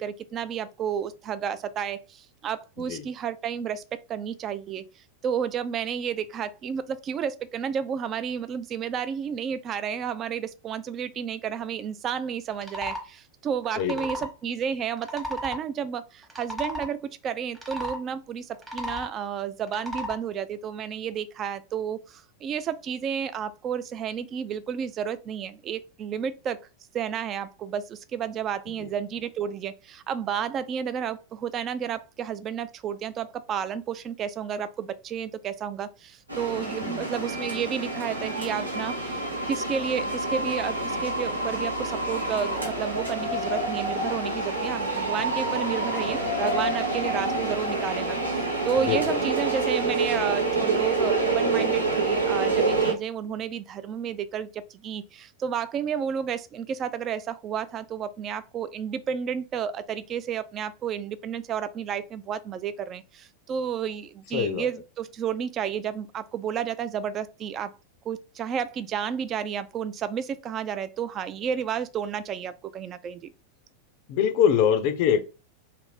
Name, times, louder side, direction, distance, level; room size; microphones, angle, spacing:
voice 1, 0.0-4.8 5.2-26.6 26.9-39.2 39.5-67.8 68.1-73.3, right 8 dB, 30° right, 0.3 m, -31 dB
sound 1, 12.5-13.0 13.7-14.3 15.0-15.6 16.2-16.9 17.5-18.0 18.5-19.1 19.7-20.2, left 1 dB, 10° right, 1.0 m, -34 dB
voice 2, 13.7-14.1 28.8-28.9 36.8-37.1 48.8-49.2 64.3-64.7 74.1-75.2, left 8 dB, 45° left, 0.4 m, -24 dB
sound 2, 36.3-52.9, right 3 dB, 85° right, 0.7 m, -27 dB
2.7 x 2.5 x 3.2 m
figure-of-eight pair, 90°, 0 cm